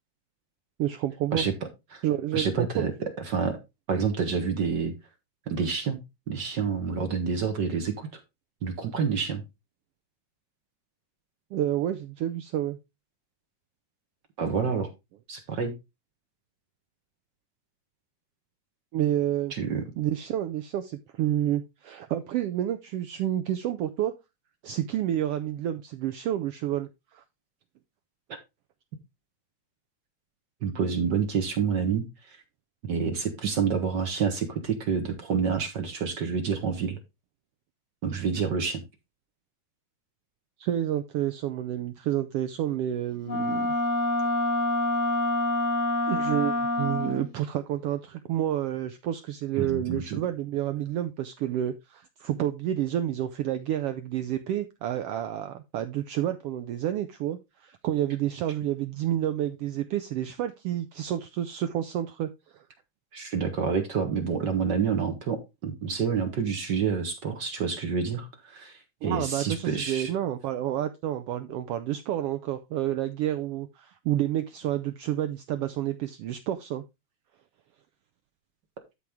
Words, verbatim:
Je comprends Enfin, je pas. sais pas. Je Je sais j'arrive pas pas, trop. t'as- t'as- enfin, par exemple, t'as déjà vu des, des chiens. Les chiens, on leur donne des ordres et ils les écoutent. Ils nous comprennent, les chiens. Euh, ouais, j'ai déjà vu ça, ouais. Bah voilà, alors, c'est pareil. Mais euh, Tu... les chiens, les chiens, c'est plus. Après, maintenant que tu suis une question pour toi, c'est qui le meilleur ami de l'homme? C'est le chien ou le cheval? tu me poses une bonne question, mon ami. Et c'est plus simple d'avoir un chien à ses côtés que de promener un cheval, tu vois ce que je veux dire, en ville. Donc, je vais dire le chien. Très intéressant, mon ami, très intéressant, mais euh, je, euh, pour te raconter un truc, moi, euh, je pense que c'est Vas-y, le, le dis-moi tout. cheval, le meilleur ami de l'homme, parce que le, faut pas oublier, les hommes, ils ont fait la guerre avec des épées à, à, à deux de cheval pendant des années, tu vois. Quand il y avait des charges où il y avait dix mille hommes avec des épées, c'est les chevals qui, qui sont se foncer entre eux. Je suis d'accord avec toi. Mais bon, là, mon ami, on a un peu, on s'éloigne un peu du sujet euh, sport, si tu vois ce que je veux dire. Et Non, bah si je attention, peux, c'est des... je- Non, on parle, on- attends, on parle, on parle de sport là encore. Euh, la guerre où, où les mecs qui sont à dos de cheval, ils se tapent à son épée, c'est du sport ça.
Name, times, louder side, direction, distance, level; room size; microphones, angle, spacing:
voice 1, 0.8-1.5 2.0-2.9 11.5-12.8 18.9-19.5 20.0-24.1 24.6-27.2 40.6-43.7 46.1-62.6 69.0-76.8, right 12 dB, 80° right, 1.3 m, -29 dB
voice 2, 2.3-2.9 3.2-3.6 3.9-4.9 5.5-6.0 6.3-8.1 8.6-9.4 14.4-14.9 15.3-15.7 19.5-19.9 30.6-32.4 32.8-37.0 38.0-38.8 49.6-50.2 63.1-70.1, right 6 dB, 50° right, 1.4 m, -28 dB
Wind instrument woodwind instrument, 43.2-47.3, left 2 dB, 55° left, 1.2 m, -26 dB
12.5 x 4.7 x 3.5 m
omnidirectional pair, 3.3 m